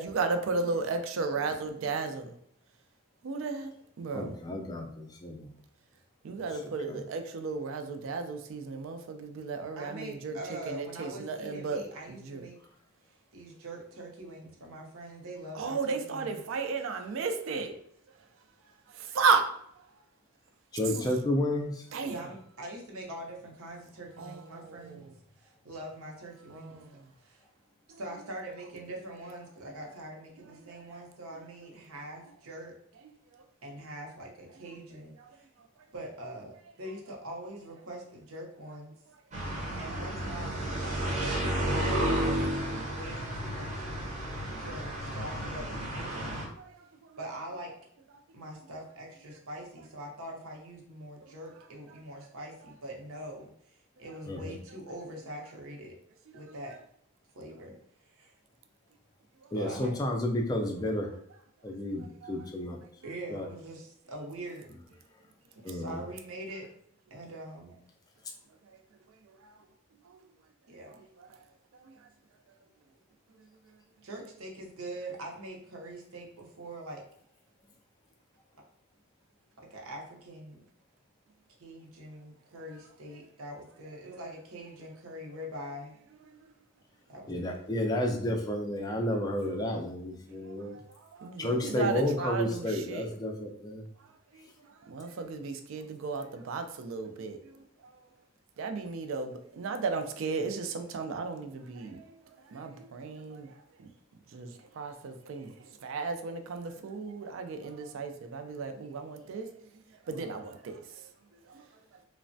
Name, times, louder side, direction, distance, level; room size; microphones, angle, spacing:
voice 1, 0.0-2.3 3.2-3.7 4.0-4.4 6.2-12.4 15.5-17.7 18.9-19.5 21.9-22.3 24.2-25.1 26.5-27.0 27.9-28.0 30.6-31.0 43.2-43.3 46.6-46.7 54.0-54.1 56.4-56.5 62.2-62.5 70.1-70.2 71.2-71.3 71.7-71.9 90.3-93.1 94.3-94.4 94.9-97.9 98.6-102.2 102.5-103.5 103.8-103.9 104.3-105.5 105.8-109.5 110.1-111.0 111.5-111.6, right 4 dB, 65° right, 0.3 m, -34 dB
voice 2, 4.1-5.6 6.9-7.0 20.7-21.8 54.3-54.5 59.5-61.1 61.6-62.8 63.3-63.5 65.6-66.0 87.3-90.8 91.4-93.8, left 1 dB, 15° left, 0.3 m, -31 dB
voice 3, 9.8-12.6 13.3-16.4 20.8-21.1 22.0-25.1 25.4-26.8 27.2-27.4 28.0-32.7 33.6-35.5 35.9-39.0 39.8-43.9 44.6-46.5 47.2-47.7 48.3-55.9 56.3-56.8 57.3-57.8 58.0-58.3 59.5-60.0 63.0-64.7 65.7-66.7 67.1-67.8 70.7-71.0 74.0-77.0 79.7-80.6 81.6-85.9 87.1-87.7, right 1 dB, 80° right, 0.7 m, -43 dB
sound 1, 39.3-46.4, right 1 dB, 35° right, 0.6 m, -32 dB
3.1 x 2.1 x 2.6 m
head